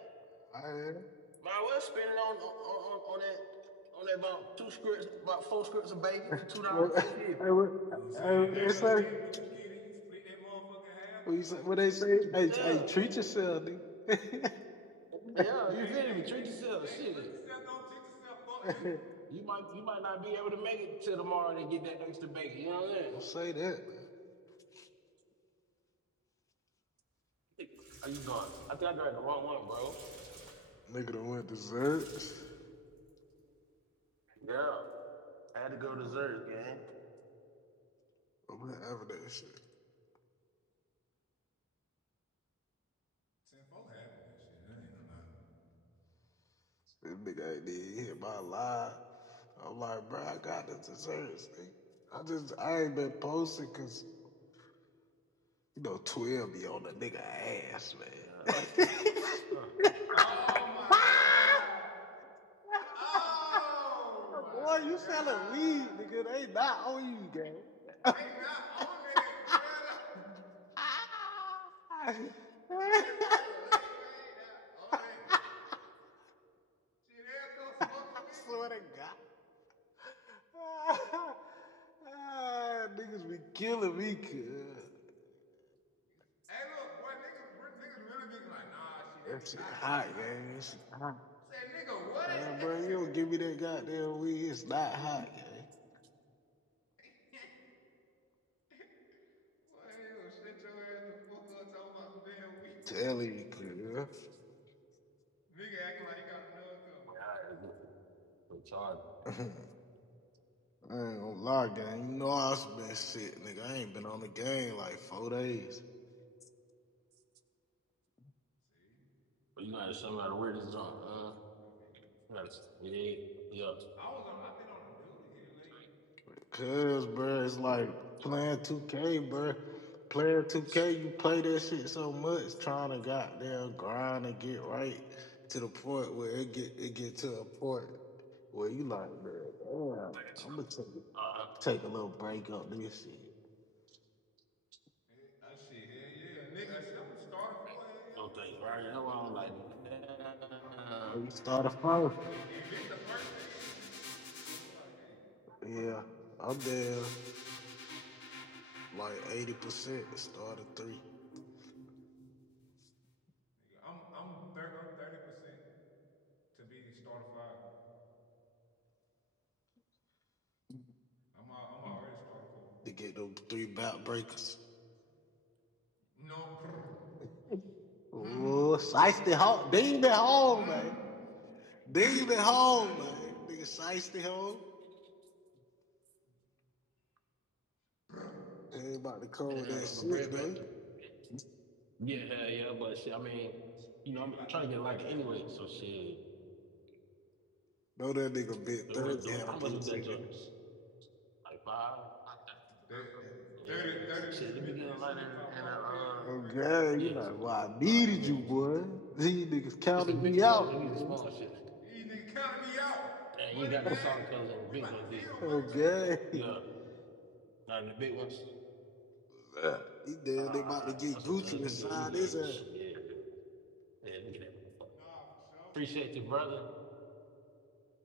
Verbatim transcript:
I heard it. Man, we're spending on on, on, on that on that about two scripts, about four scripts of bacon, two dollars. Hey, what they say? What they say? Hey, yeah. Hey, treat yourself, nigga. Yeah, you feel me? Treat yourself, shit. You might you might not be able to make it till tomorrow and get that extra bacon. You know what I'm saying? Don't say that, man. How you going? I think I grabbed the wrong one, bro. Nigga done went desserts. Yeah. I had to go desserts, gang. Oh, whatever that shit. This nigga ain't even hit my live. I'm like, bro, I got the desserts, nigga. I just, I ain't been posting because, you know, twelve be on the nigga ass, man. Oh, boy, you selling weed, nigga. They not on you, gang. They not on that, I swear to God. Ah, ah, niggas be killing me, cuz. Hey, look, boy, niggas, niggas really be like, nah, shit. That shit hot, man. That shit hot. Say, nigga, what? Man, bro, you don't give me that goddamn weed. It's not hot, gang. Boy, you gonna shut your ass the fuck up talking about some damn weed. Telling you, cuz. Nigga acting like he got another cup. I ain't gonna lie, gang. You know I've been sick, nigga. I ain't been on the game like four days. But you gotta show me how to wear this on, huh? That's yeah, yeah. I was on. I've been on the dude. Cause, bro, it's like playing two K, bro. Playing two K, you play that shit so much, trying to goddamn grind and get right to the point where it get it get to a point. Well, you like, bro, damn, I'm gonna take, uh, take a little break up this shit. That shit, hell yeah. Nigga, I said, I'm gonna start a fight. Don't think, right? That's why I'm like, damn. You start a fight. You get the first thing. Yeah, I'm there. Like eighty percent started three. I'm I'm thirty percent to be starter five. I'm, I'm already starting four. To get those three back breakers. No. Oh, Shiesty home. Demon home, man. Demon home, man. Nigga Shiesty home. Ain't about to call yeah, that shit, man. Yeah, hell yeah, but shit, I mean, you know, I'm trying to get like anyway, so shit. Know that nigga bit thirty. How much is that joint? Like five? thirty, thirty. Shit, you be getting like that. Okay, you know, well, I needed you, boy. These niggas counted me out. These niggas counted me out. Damn, you got the song colors on the big ones, dude. Okay. Yeah. Not in the big ones. He damn, they about to get Gucci inside his ass. Yeah. Yeah, look at that. Appreciate you, brother.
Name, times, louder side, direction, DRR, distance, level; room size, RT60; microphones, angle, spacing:
voice 1, 0.5-1.0 6.3-6.4 6.7-7.1 7.4-9.0 11.3-13.8 14.1-14.5 15.2-15.4 18.6-19.0 23.2-24.0 24.8-24.9 30.9-32.5 38.5-39.5 47.0-49.0 49.6-51.7 52.1-54.0 55.8-59.4 59.8-60.2 60.9-61.7 62.6-63.2 63.5-63.6 64.3-68.2 69.5-69.6 70.8-72.4 72.7-73.4 73.7-73.8 74.9-75.0 75.3-75.4 75.6-75.8 78.5-79.1 80.0-81.7 82.0-84.9 89.3-91.2 92.4-95.6 102.9-104.3 109.3-109.6 110.8-115.8 126.3-128.0 128.2-129.8 130.1-137.9 138.5-140.2 140.4-141.0 141.6-143.2 151.1-152.1 155.6-156.0 156.4-157.1 158.9-161.0 170.7-170.8 171.9-172.0 172.8-174.6 177.5-177.6 178.1-180.9 181.6-184.6 188.7-190.6 191.3-191.4 198.0-200.0 206.2-211.1 213.8-214.0 215.4-216.4 219.5-222.6, left 3 dB, 15° left, 11 dB, 0.3 m, -34 dB
voice 2, 1.4-3.4 3.9-6.9 7.2-7.4 12.5-12.9 15.3-17.3 18.8-18.9 19.3-23.2 27.6-27.7 28.0-29.9 34.4-34.8 35.5-36.8 58.1-58.6 59.5-59.7 107.1-107.7 108.5-109.0 119.6-121.4 122.3-123.2 123.5-123.8 125.7-125.9 130.7-130.8 140.1-140.6 141.1-141.5 148.1-151.2 189.5-190.6 191.0-191.1 192.0-193.6 194.1-196.2 198.9-200.5 201.4-202.5 202.9-203.0 203.6-204.0 204.3-206.3 207.0-207.2 207.8-208.4 210.1-211.6 213.4-215.3 216.3-216.6 217.7-218.4 220.4-223.3 224.0-224.9 225.7-226.7, right 4 dB, 75° right, 9 dB, 0.7 m, -39 dB
voice 3, 7.9-11.7 15.8-16.5 16.8-18.8 35.6-36.2 43.5-45.3 60.1-61.9 62.9-65.9 68.1-70.2 72.9-75.2 77.1-78.6 86.5-90.8 91.5-93.0 97.0-97.5 98.7-98.9 99.7-102.7 103.0-103.1 105.5-107.1 118.8-119.0 121.8-122.0 124.0-125.8 145.1-149.0 152.3-155.2 155.7-155.9 163.7-165.6 166.6-167.6 171.3-172.7 176.2-177.0 178.2-178.7 180.5-181.0 182.7-183.4 188.1-188.4 194.1-195.5 202.9-203.3 203.7-206.6 211.8-213.0 213.5-216.0 224.9-225.8, left 2 dB, 65° left, -2 dB, 2.3 m, -44 dB
sound 1, 27.7-28.8 29.7-30.7 31.7-32.6 33.0-33.3 34.8-34.9, right 3 dB, 40° right, 3.8 m, -54 dB
sound 2, 148.4-154.6 156.5-162.7, left 2 dB, 50° left, 1.3 m, -51 dB
19.0 x 16.5 x 2.8 m, 2.8 s
head